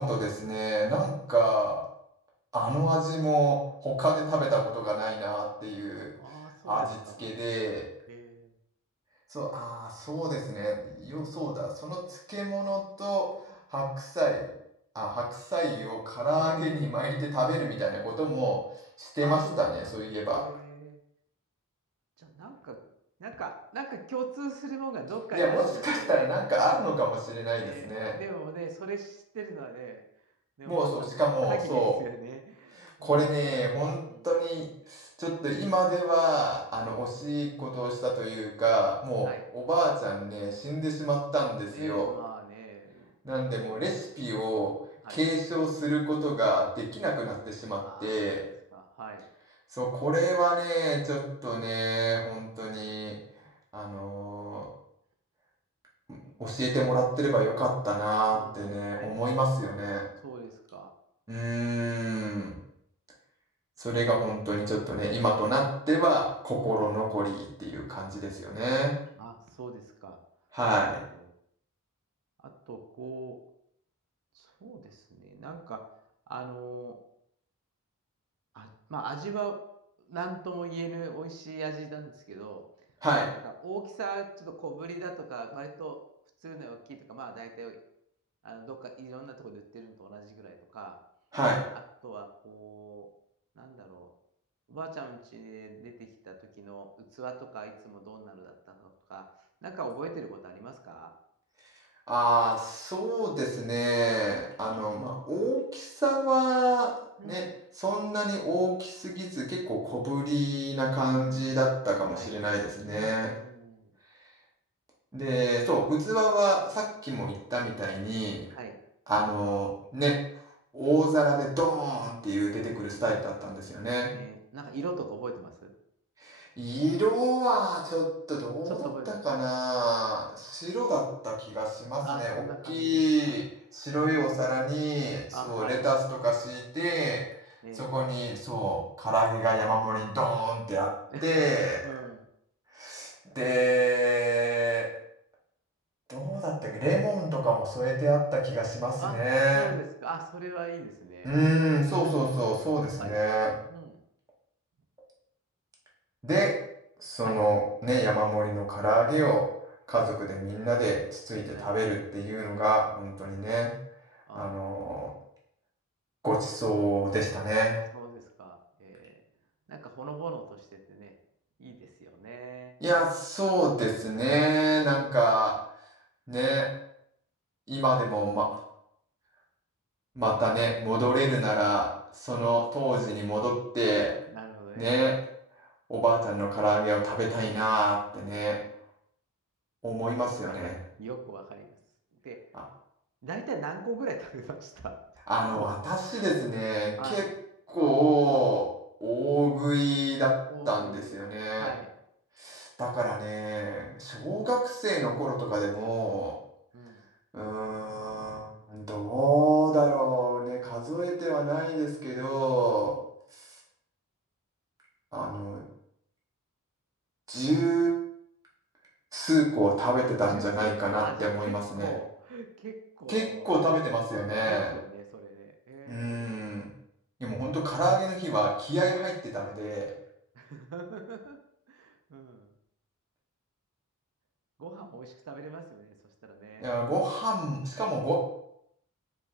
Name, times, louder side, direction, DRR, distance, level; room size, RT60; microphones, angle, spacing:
voice 1, 0.0-1.8 2.5-6.1 6.7-7.9 9.3-14.5 14.9-18.6 19.0-20.4 25.3-28.1 30.7-32.0 33.0-42.1 43.2-44.7 45.1-48.4 49.7-53.1 53.7-54.7 56.1-60.0 61.3-62.5 63.8-69.0 70.5-71.0 83.0-83.3 91.3-91.6 102.1-106.9 107.2-107.4 107.8-113.3 115.1-118.4 119.1-120.1 120.7-124.1 126.2-128.8 129.2-133.4 133.7-137.2 137.8-140.9 141.2-141.8 142.7-144.9 146.1-149.7 151.2-153.5 156.2-156.5 157.0-159.4 159.9-163.7 164.3-165.1 166.2-167.8 172.8-175.5 176.3-176.7 177.7-178.4 180.2-181.9 182.2-184.1 184.8-185.1 185.9-188.6 189.8-190.7 195.3-197.2 197.7-198.7 199.0-200.3 200.7-201.7 202.4-206.3 207.3-212.9 215.1-215.6 217.3-217.9 219.1-221.9 223.1-224.7 225.9-226.7 227.2-229.9 236.6-238.2, right 1 dB, 15° right, -3 dB, 0.8 m, -28 dB
voice 2, 6.2-7.3 8.1-8.5 16.3-16.8 19.2-19.9 20.3-21.0 22.2-22.8 23.2-26.3 26.8-27.2 27.6-30.0 30.6-31.2 31.5-33.8 34.1-34.3 36.8-37.0 39.2-39.4 41.6-43.9 44.1-44.8 45.0-45.2 47.8-49.3 58.3-59.2 59.5-59.7 60.2-60.9 66.5-66.9 69.2-70.2 70.7-71.3 72.7-73.4 74.3-75.8 76.3-77.0 78.5-79.6 80.1-82.6 83.3-86.0 86.4-87.8 88.4-91.0 91.7-93.1 93.6-94.1 94.7-99.2 99.6-101.1 107.2-107.5 111.1-111.6 112.1-112.4 112.8-113.9 118.5-118.8 122.5-123.2 124.1-125.7 128.6-129.3 129.8-130.2 132.0-133.4 134.0-134.5 135.3-135.8 137.6-137.9 141.1-142.2 149.0-149.2 149.5-151.7 152.0-152.7 153.0-153.4 153.7-154.0 157.2-157.4 159.9-160.1 161.4-162.0 162.5-162.8 164.3-164.5 167.9-169.2 169.7-171.1 171.6-172.7 184.3-184.9 187.4-187.8 190.1-191.8 192.2-192.4 193.2-194.9 195.5-196.3 197.0-197.3 200.5-201.2 201.5-201.9 206.7-207.0 212.6-213.0 220.2-223.7 224.4-226.6 227.4-227.6 230.3-231.4 231.7-232.5 234.6-235.9 236.2-236.7, right 4 dB, 85° right, 6 dB, 0.4 m, -40 dB
4.6 x 3.3 x 2.4 m, 0.72 s
head